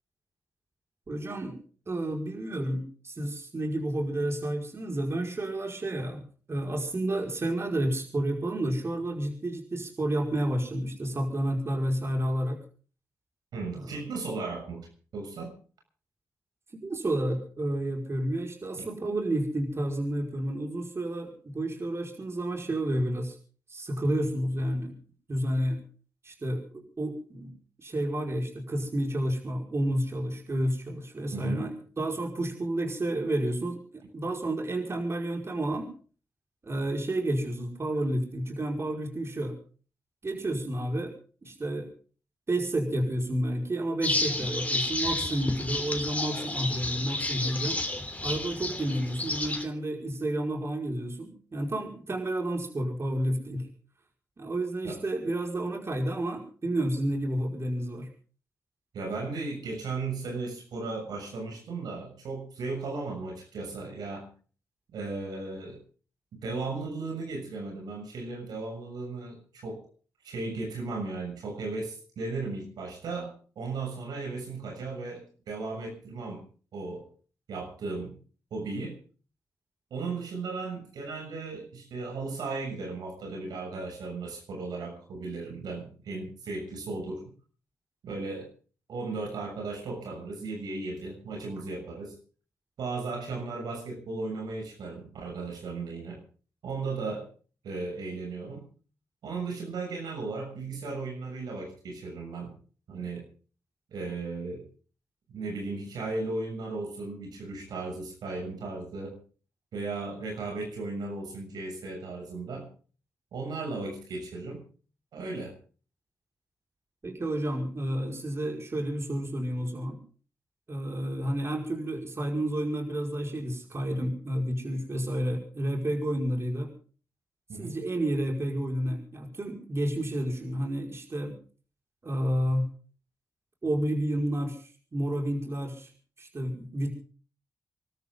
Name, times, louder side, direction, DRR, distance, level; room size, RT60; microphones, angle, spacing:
voice 1, 1.1-1.6 1.9-6.2 6.5-12.6 13.7-14.0 16.7-23.4 23.7-24.9 25.3-25.8 26.2-33.8 34.1-35.9 36.6-39.6 40.2-41.1 41.4-41.9 42.5-47.8 48.2-53.7 54.4-58.1 117.0-120.0 120.7-126.7 127.6-131.3 132.0-132.7 133.6-135.9 136.2-136.9, right 1 dB, 40° right, 2 dB, 5.3 m, -30 dB
voice 2, 13.5-14.9 15.1-15.5 31.3-31.7 54.8-55.0 58.9-64.3 64.9-65.8 66.3-69.9 70.2-76.4 76.7-77.1 77.5-78.2 78.5-79.0 79.9-87.3 88.0-88.5 88.9-92.2 92.8-96.2 96.6-97.3 97.6-98.7 99.2-102.5 102.9-103.3 103.9-104.7 105.3-109.2 109.7-112.7 113.3-114.6 115.1-115.5 127.5-127.8, right 3 dB, 80° right, 2 dB, 6.9 m, -36 dB
sound 1, 44.0-49.6, left 2 dB, 20° left, 3.5 m, -31 dB
27.0 x 13.0 x 3.8 m, 0.40 s
supercardioid pair, 50°, 7 cm